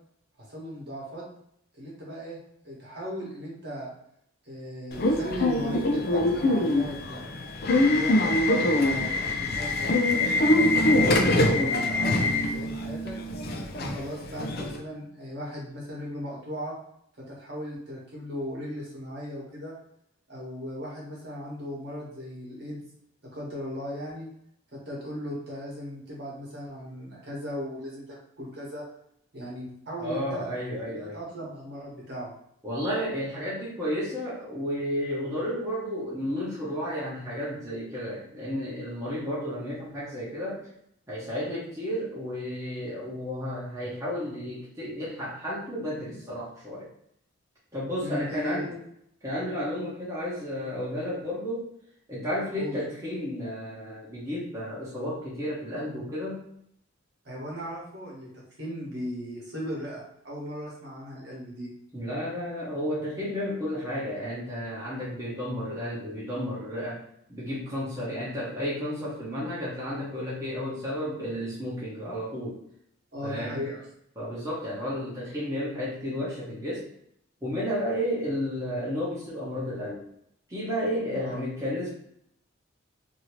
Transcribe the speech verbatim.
حصل له مضاعفات، اللي انت بقى ايه تحاول ان انت آه، This تخلي train المريض is يتأقلم ready to مع leave. المرض ده. Please mind the door. Please stand clear. حياتك خلاص تعرف مثلا آه، واحد مثلا رجله مقطوعة، فانت تحاول تركب له رجل صناعية وكده، او واحد مثلا عنده مرض زي الايدز لا قدر الله يعني، فانت تقول له انت لازم تبعد مثلا عن كذا ولازم تاكل كذا، يعني تحاول ان اه، انت ايوه ايوه ايوه. تتأقلم مع المرض بتاعه. والله الحاجات دي كويسة و... وضروري برضو ننشر وعي عن حاجات زي كده، لأن المريض برضو لما يفهم حاجة زي كده هيساعدنا كتير و... وهيحاول يكت... يلحق حالته بدري الصراحة شوية. طب بص، أنا كان عندي المشكلة كان عندي معلومة كده عايز أقولها لك برضو. أنت عارف ليه قول. التدخين آه، بيجيب آه، إصابات كتيرة في القلب وكده؟ هو انا اعرفه ان التدخين بيصيب الرئة، اول مرة اسمع عنها القلب دي. لا لا لا، هو التدخين بيعمل كل حاجة. يعني انت عندك بيدمر القلب، بيدمر الرئة، بيجيب كانسر. يعني انت في اي كانسر في المنهج هتلاقي عندك يقول لك ايه اول سبب؟ السموكينج على طول. اه دي فاهم؟ حقيقة. فبالظبط يعني هو التدخين بيعمل حاجات كتير وحشة في الجسم، ومنها بقى ايه ال- ان هو بيصيب امراض القلب. في بقى ايه آه، اه ميكانيزم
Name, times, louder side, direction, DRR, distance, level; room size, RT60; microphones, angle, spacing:
voice 1, 0.5-1.2 1.8-2.4 2.6-3.9 4.4-7.2 7.8-10.7 11.1-13.1 13.7-16.7 17.2-19.7 20.3-22.8 23.3-24.3 24.7-28.8 29.3-30.5 30.9-32.3 48.0-48.7 52.6-52.8 57.2-61.7 73.1-73.9 81.2-81.4, equal, 55° right, -5 dB, 1.1 m, -37 dB
Subway metro underground / Alarm, 4.9-14.8, left 1 dB, 50° left, 0.4 m, -24 dB
voice 2, 30.0-31.2 32.6-40.7 41.1-46.9 47.7-48.8 49.2-51.7 52.1-56.5 61.9-67.0 67.3-72.6 73.2-73.6 74.2-76.9 77.4-80.0 80.5-81.9, equal, 15° right, -9 dB, 0.8 m, -32 dB
2.7 x 2.7 x 3.0 m, 0.73 s
head